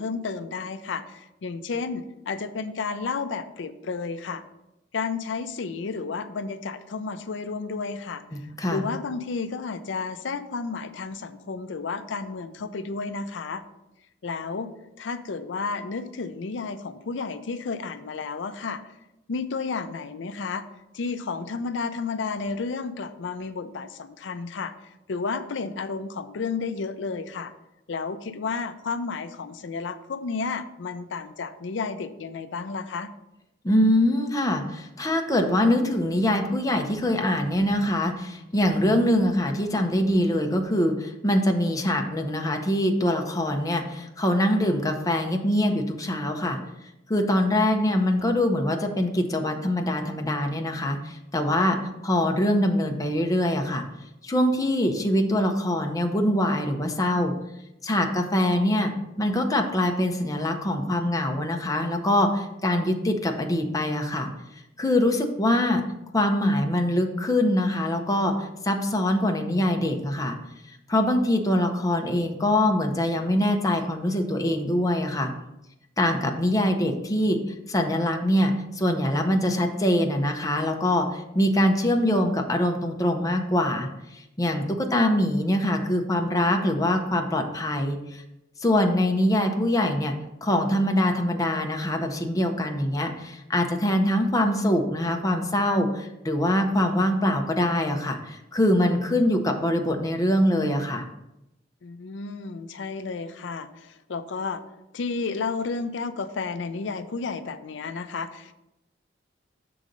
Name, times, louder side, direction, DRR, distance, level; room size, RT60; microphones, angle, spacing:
voice 1, 0.0-4.4 4.9-13.6 14.2-14.7 15.0-18.8 19.3-20.7 20.9-27.5 27.9-33.1 101.8-104.6 104.9-108.5, left 4 dB, 70° left, 11 dB, 0.5 m, -32 dB
voice 2, 33.6-46.6 47.1-53.8 54.2-57.3 57.8-58.9 59.2-64.3 64.8-65.8 66.1-70.4 70.9-75.3 76.0-77.4 77.7-83.9 84.1-88.2 88.6-90.1 90.4-101.0, left 1 dB, 20° left, 4 dB, 0.7 m, -23 dB
6.2 x 3.9 x 5.2 m, 0.90 s
head